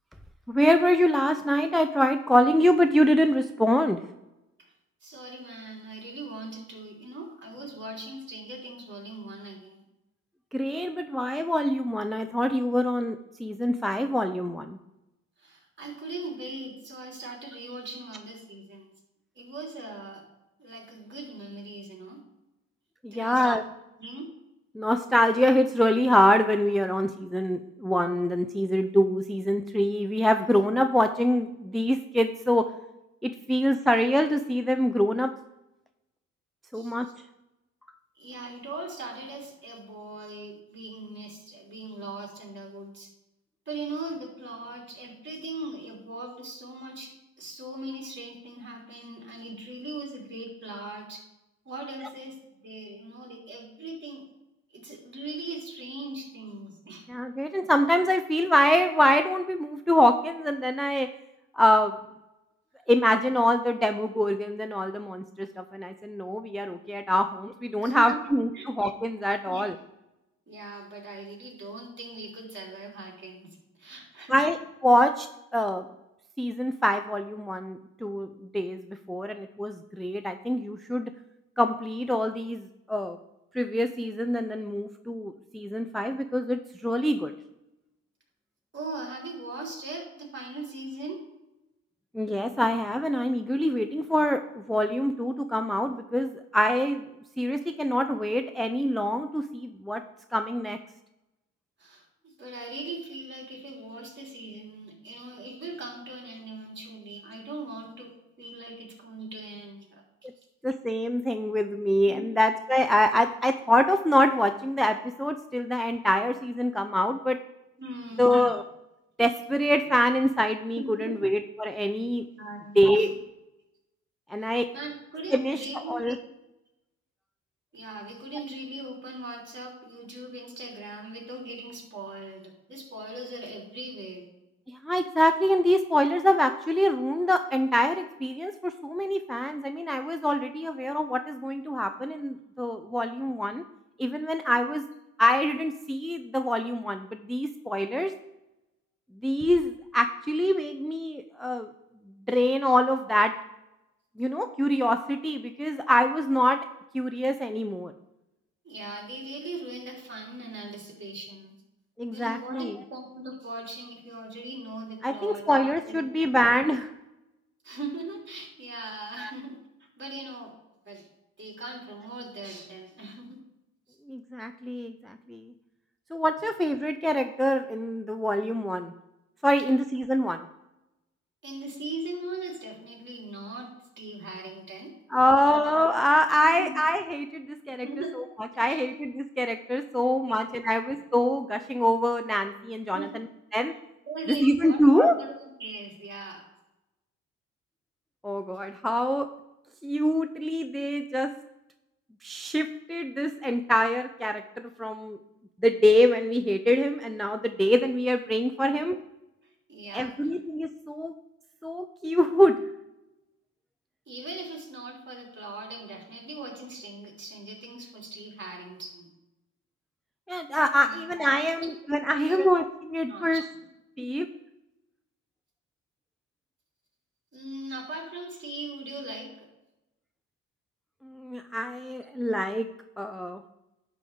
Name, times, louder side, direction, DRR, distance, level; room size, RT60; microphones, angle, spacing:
voice 1, 0.5-4.0 10.5-14.8 23.0-23.6 24.7-32.7 33.2-35.3 36.7-37.1 57.1-61.1 61.5-61.9 62.9-69.7 74.3-74.6 74.8-75.3 75.5-75.9 76.4-81.1 81.6-83.2 83.5-87.3 92.1-97.0 97.4-100.0 100.3-100.8 110.6-117.4 118.2-118.6 119.2-122.3 122.8-123.1 124.3-124.7 125.3-126.2 134.7-143.6 144.0-144.9 145.2-148.1 149.2-151.7 152.3-153.3 154.2-156.6 156.9-157.9 162.0-162.8 165.0-166.9 169.2-169.3 174.1-175.5 176.1-178.9 179.4-180.5 185.1-187.9 188.2-188.3 188.6-193.3 193.5-193.7 194.3-195.2 198.2-199.3 199.8-201.3 202.2-205.2 205.6-209.0 209.9-211.2 211.6-212.6 220.3-223.4 224.0-224.3 231.0-232.7 233.0-233.4, left 1 dB, ahead, 7 dB, 0.4 m, -25 dB
voice 2, 5.0-9.8 15.4-18.9 19.3-20.2 20.6-22.2 23.1-23.6 24.0-24.3 36.7-37.1 38.1-43.1 43.6-47.1 47.4-51.2 51.6-54.2 54.7-57.0 67.8-68.6 69.5-69.6 70.5-73.5 73.8-74.4 88.7-91.2 101.8-108.1 108.4-110.0 112.1-112.3 117.8-118.5 120.8-121.1 122.3-123.1 124.4-126.2 127.7-134.2 158.6-161.5 162.1-166.0 166.3-166.6 167.6-169.6 170.0-170.5 170.8-171.1 171.4-173.4 181.4-184.9 185.2-185.6 186.4-186.7 187.7-188.1 188.7-188.8 190.2-190.7 192.9-193.2 194.1-194.9 195.2-195.3 195.6-196.4 208.6-209.0 209.4-210.2 214.1-219.1 220.8-221.0 221.3-221.7 222.0-222.4 223.1-223.4 227.3-229.3, right 2 dB, 35° right, -1 dB, 3.4 m, -40 dB
11.0 x 3.9 x 6.8 m, 0.94 s
cardioid pair, 90°, 30 cm